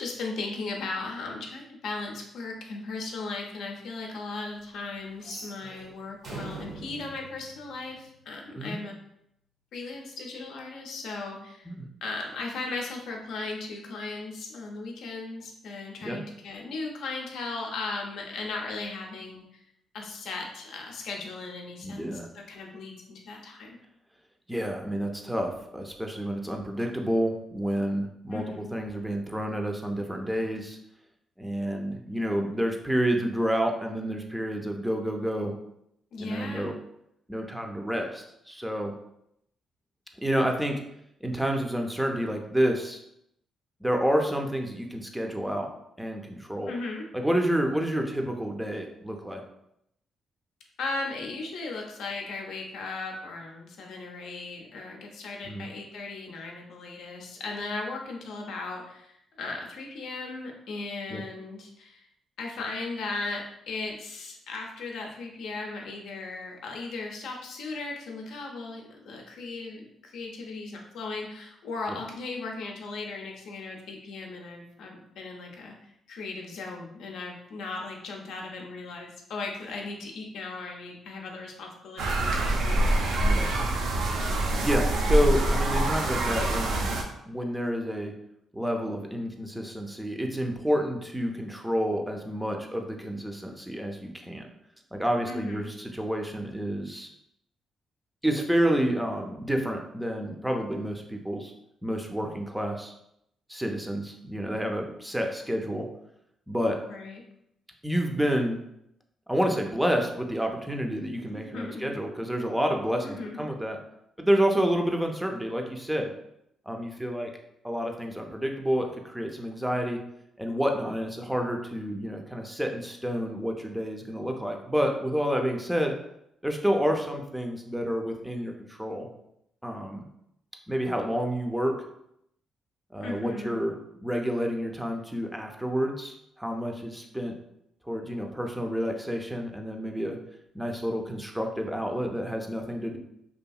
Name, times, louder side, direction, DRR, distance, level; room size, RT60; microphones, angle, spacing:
voice 1, 0.0-8.9 9.7-11.7 12.0-19.6 19.9-23.8 28.3-28.8 36.1-36.7 46.7-47.1 50.8-62.1 62.4-83.1 95.3-95.7 106.8-107.2 111.3-111.9 113.0-113.5 133.0-133.5, left 3 dB, 75° left, 0 dB, 0.5 m, -37 dB
sound 1, 5.2-8.3, right 2 dB, 60° right, 0.8 m, -43 dB
voice 2, 21.8-22.3 24.5-30.8 31.4-35.5 36.2-36.7 37.3-38.9 40.2-40.8 41.2-43.0 43.8-45.7 46.0-46.7 47.1-49.4 55.4-55.7 61.1-61.2 71.9-72.0 83.2-83.5 84.6-86.9 87.3-88.1 88.5-94.5 94.9-97.1 98.2-101.5 101.8-102.9 103.5-105.9 106.5-106.8 107.8-108.6 109.3-113.8 114.2-116.1 116.7-117.3 117.6-120.0 120.4-125.9 126.4-129.1 129.6-130.0 130.7-131.7 132.9-133.7 134.0-137.4 137.9-140.2 140.5-143.0, equal, 5° right, 2 dB, 0.5 m, -29 dB
sound 2, 82.0-87.0, right 1 dB, 80° right, 0.4 m, -25 dB
2.8 x 2.6 x 2.3 m, 0.78 s
supercardioid pair, 65°, 0 cm